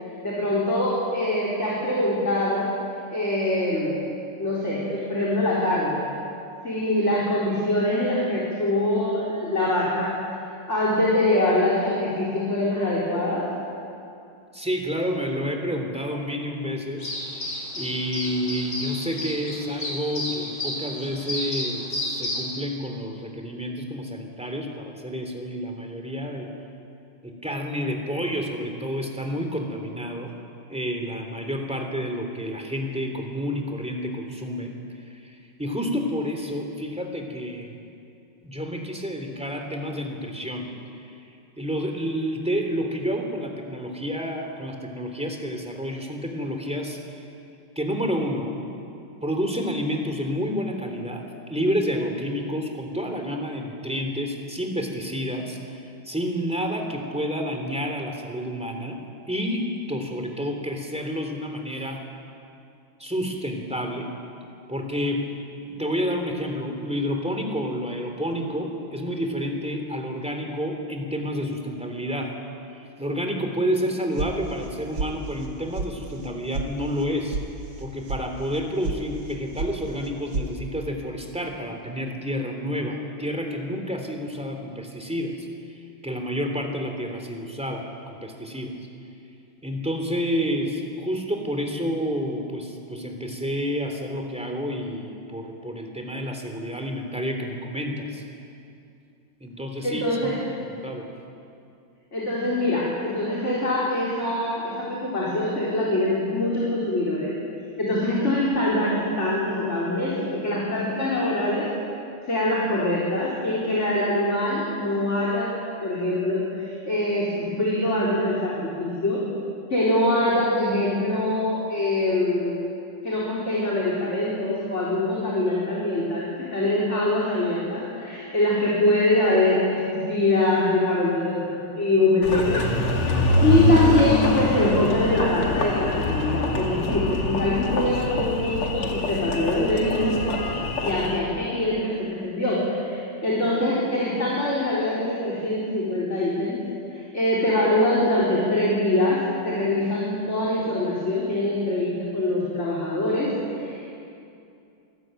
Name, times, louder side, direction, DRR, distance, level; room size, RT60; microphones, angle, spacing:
voice 1, 0.2-2.7 3.1-3.9 4.4-6.0 6.6-10.1 10.7-13.5 99.8-100.4 102.1-107.4 107.8-111.7 112.3-115.5 115.8-119.2 119.7-122.6 123.0-132.6 133.4-140.2 140.8-146.6 146.9-153.9, left 1 dB, 30° left, -6 dB, 4.6 m, -23 dB
voice 2, 14.5-26.5 27.2-30.3 30.7-34.7 35.0-37.7 38.4-40.7 40.9-41.2 41.6-47.0 47.7-48.5 49.2-59.0 59.3-62.0 63.0-64.1 64.7-65.3 65.6-72.4 72.8-77.4 77.8-88.8 89.6-98.2 99.4-100.3 100.6-101.1, equal, 5° right, 3 dB, 3.2 m, -29 dB
sound 1, 17.0-22.5, left 1 dB, 50° left, 6.1 m, -31 dB
sound 2, 74.2-74.7 75.0-75.5 75.7-75.9 76.2-76.7 76.9-77.4 77.7-78.2 78.5-79.0 79.2-79.7 80.0-80.5, right 4 dB, 65° right, 2.5 m, -30 dB
Engine, 132.2-141.2, left 2 dB, 90° left, 3.2 m, -24 dB
26.5 x 19.5 x 9.2 m, 2.6 s
omnidirectional pair, 2.3 m